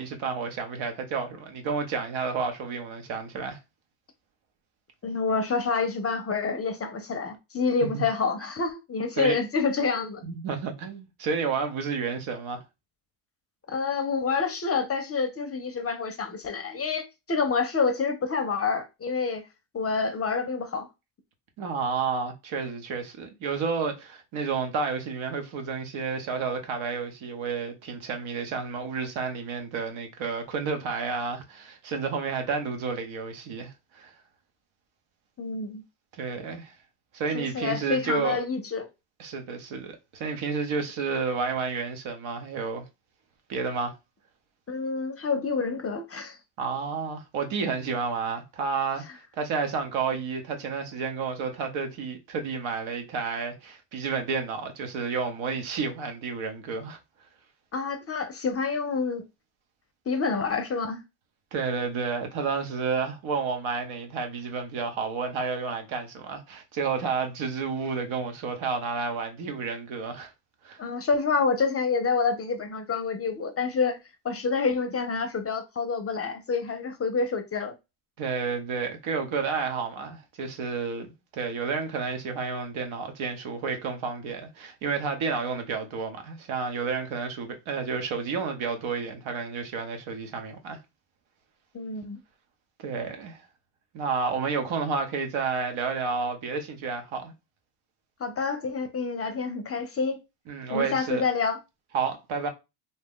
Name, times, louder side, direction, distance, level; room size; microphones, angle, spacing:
voice 1, 0.0-3.6 7.8-8.1 9.2-9.4 10.2-12.6 21.6-34.1 36.2-36.8 37.1-38.4 39.2-42.8 43.5-44.0 46.6-49.1 49.3-57.0 61.5-70.3 70.6-70.8 78.2-90.8 92.8-93.4 93.9-97.3 100.5-101.2 101.9-102.5, right 5 dB, 70° right, 0.9 m, -31 dB
voice 2, 5.0-10.2 13.7-19.4 19.7-20.9 35.4-35.8 37.3-38.9 44.7-46.4 57.7-59.2 60.1-61.0 70.8-74.0 74.2-77.7 91.7-92.2 98.2-100.2 100.7-101.6, left 4 dB, 30° left, 0.5 m, -28 dB
2.7 x 2.2 x 3.5 m
cardioid pair, 85°, 50 cm